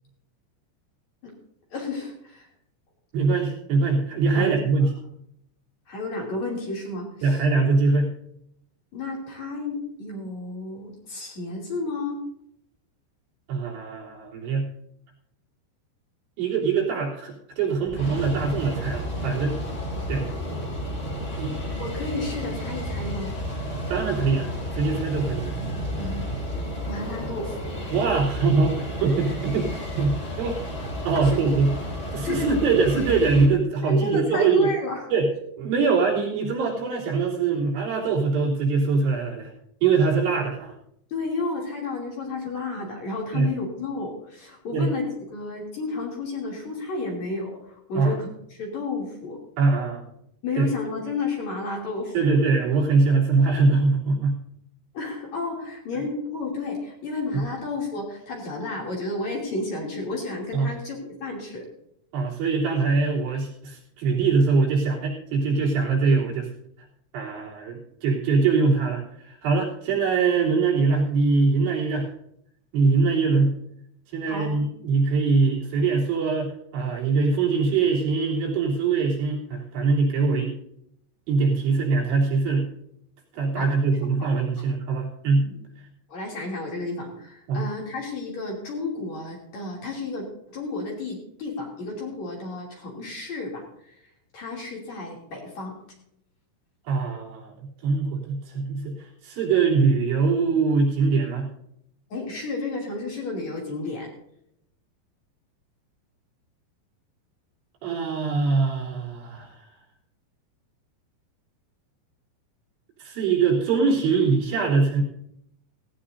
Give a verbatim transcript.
没关系，没关系，你还有两个问题。还有两个问题是吗？对，还有两个机会。那它有茄子吗？啊、没有，一个一个大很就是很普通的大众的菜，反正对，我可以试着猜一猜吗？当然可以啊，直接猜都可以。麻辣豆腐。哇，哦，是是对的，是对的，你的好记住最后一个。对，没有啊，你你怎么突然想到是麻辣豆腐都直接说出来了呢？因为它是辣的嘛。对，因为我猜到您说它是辣的，然后它没有对肉。我问了对几个经常出现的蔬菜也没有，我觉得可啊能是豆腐，啊啊，没有想对到真的是麻辣豆腐。对对对，我很喜欢吃麻辣豆腐。哦，您哦对，因为麻辣豆腐它比较辣，我觉得我也挺喜欢吃，我喜欢跟它就米饭吃。啊，所以刚才我举例的时候，我就想，哎，就就就想到这个，我就啊，就就就用它了。好了，现在轮到你了，你赢了一个，你赢了一轮。现在好，你可以随便说啊，一个风景区也行，一个动植物也行，啊，反正你给我一一点提示，两条提示，大大概好，就什么范围就行了，好吧？嗯，我来想一想我这个地方，啊呃，它是一个中国的，它是一个中国的地地方，一个中国的城市吧，它是在北方。啊，中国的城市是个旅游景点吗？哎，是这个城市是个旅游景点。啊，是一个中型以下的城，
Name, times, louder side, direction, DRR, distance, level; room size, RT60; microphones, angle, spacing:
voice 1, 1.7-2.5 4.3-4.6 5.9-7.4 8.9-12.2 21.8-23.3 26.0-26.3 26.9-27.9 31.2-31.5 32.2-32.6 33.9-35.1 41.1-49.4 50.4-52.3 54.9-61.7 74.3-74.6 83.6-83.7 84.2-84.3 85.4-85.6 86.1-93.9 94.3-95.8 102.1-104.1, left 2 dB, 45° left, -2 dB, 3.7 m, -31 dB
voice 2, 3.1-4.9 7.2-8.1 13.5-14.7 16.4-19.6 20.1-20.3 21.4-21.5 23.7-25.5 27.9-30.6 31.1-31.7 32.1-34.7 35.1-35.3 35.6-39.5 39.8-40.7 43.3-43.5 44.7-44.9 47.9-48.2 49.6-50.1 50.6-50.7 52.1-54.4 57.3-57.4 60.5-60.7 62.1-66.5 67.1-72.1 72.7-73.5 74.1-80.5 81.3-82.7 83.3-85.5 87.5-87.7 96.9-99.0 99.2-101.5 107.8-109.6 113.0-115.0, right 4 dB, 85° right, -4 dB, 5.7 m, -23 dB
sound 1, 17.8-33.5, equal, 20° left, 2.3 m, -32 dB
17.0 x 16.5 x 2.7 m, 0.75 s
omnidirectional pair, 5.1 m